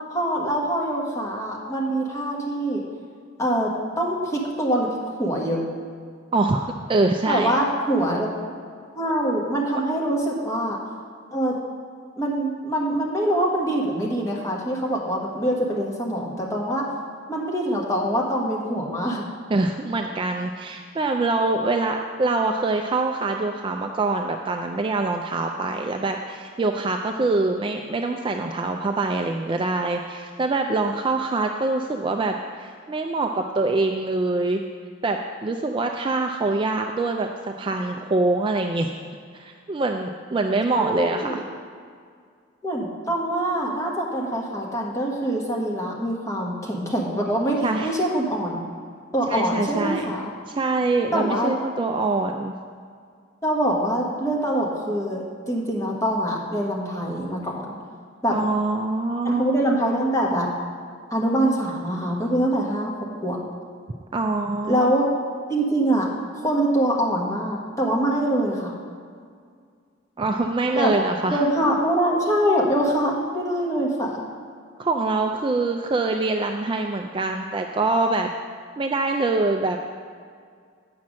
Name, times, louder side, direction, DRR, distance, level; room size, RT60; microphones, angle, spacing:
voice 1, 0.1-2.8 3.4-3.7 4.0-5.7 7.3-8.3 8.9-10.8 11.3-11.6 12.2-16.8 17.3-19.2 40.7-41.4 42.6-48.6 49.1-50.3 51.1-51.5 53.4-57.8 58.2-58.3 59.2-60.5 61.1-62.9 63.2-63.4 64.7-65.1 65.5-66.1 66.3-68.8 70.7-70.9 71.3-74.2, right 1 dB, 15° left, -3 dB, 1.3 m, -24 dB
voice 2, 6.3-7.6 19.5-34.6 35.0-38.9 39.3-41.4 47.6-47.9 49.3-50.1 50.5-52.5 58.3-59.5 64.1-64.9 70.2-71.4 74.8-78.3 78.8-79.8, right 3 dB, 25° right, 3 dB, 0.3 m, -24 dB
8.6 x 5.8 x 6.2 m, 2.1 s
head